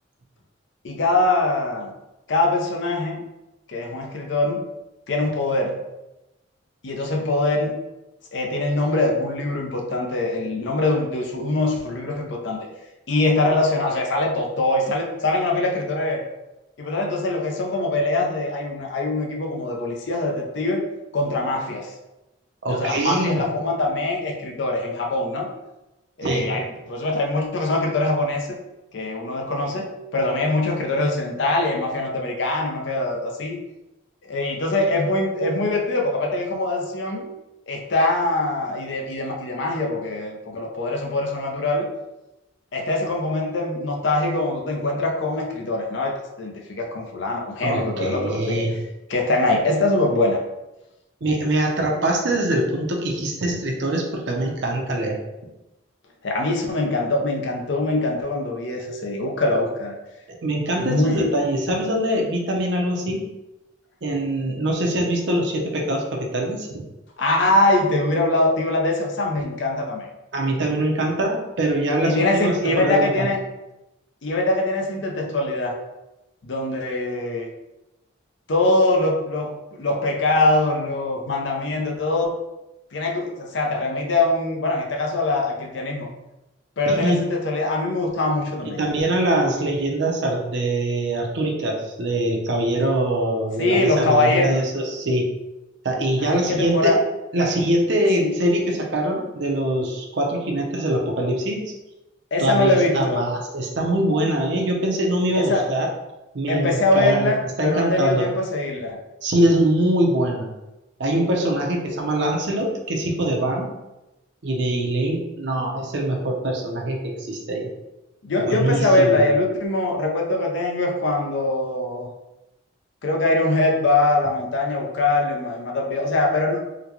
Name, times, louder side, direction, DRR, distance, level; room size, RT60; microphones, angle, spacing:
voice 1, 0.8-1.9 2.3-3.2 3.7-4.6 5.1-5.8 6.8-7.8 8.3-12.6 13.1-16.2 16.8-20.8 21.1-21.9 22.7-25.5 26.2-28.5 28.9-33.6 34.2-37.3 37.7-41.9 42.7-48.6 49.1-50.4 56.2-59.9 60.8-61.2 67.2-70.1 72.0-73.4 74.2-75.8 76.4-77.5 78.5-82.3 82.9-86.1 86.8-88.8 93.6-94.6 96.2-97.0 98.2-98.3 102.3-103.2 105.3-105.7 106.5-109.0 118.2-122.1 123.0-126.6, left 2 dB, 60° left, 1 dB, 0.5 m, -23 dB
voice 2, 22.6-23.4 26.2-26.6 47.6-48.8 51.2-55.2 60.4-63.2 64.0-66.8 70.3-73.3 86.9-87.2 88.6-95.2 95.8-97.0 97.3-101.7 102.4-105.9 106.3-108.3 109.2-110.5 111.0-113.7 114.4-117.7 118.4-119.3, right 1 dB, 55° right, 0 dB, 0.6 m, -23 dB
3.8 x 2.2 x 2.9 m, 0.98 s
head